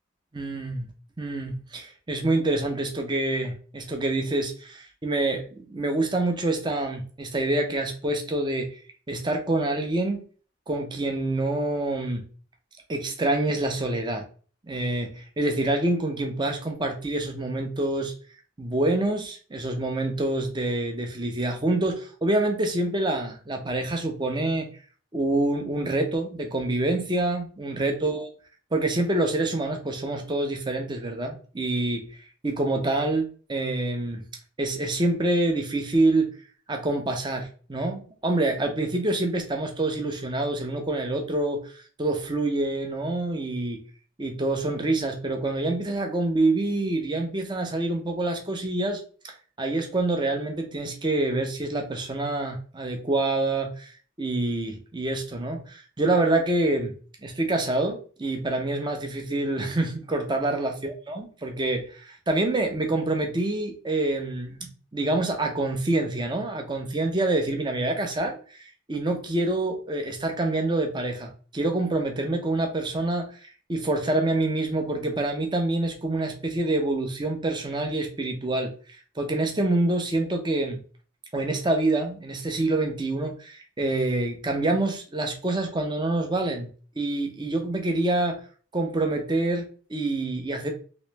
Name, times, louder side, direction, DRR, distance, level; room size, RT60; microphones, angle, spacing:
voice 1, 0.3-0.9 1.2-8.8 9.1-10.2 10.7-12.2 12.9-14.3 14.7-18.1 18.6-24.7 25.1-28.3 28.7-32.1 32.4-34.2 34.6-36.3 36.7-43.8 44.2-56.9 57.2-78.7 79.2-80.8 81.3-86.7 87.0-88.4 88.7-90.7, right 2 dB, 20° right, 3 dB, 0.7 m, -26 dB
3.1 x 3.1 x 3.2 m, 0.40 s
head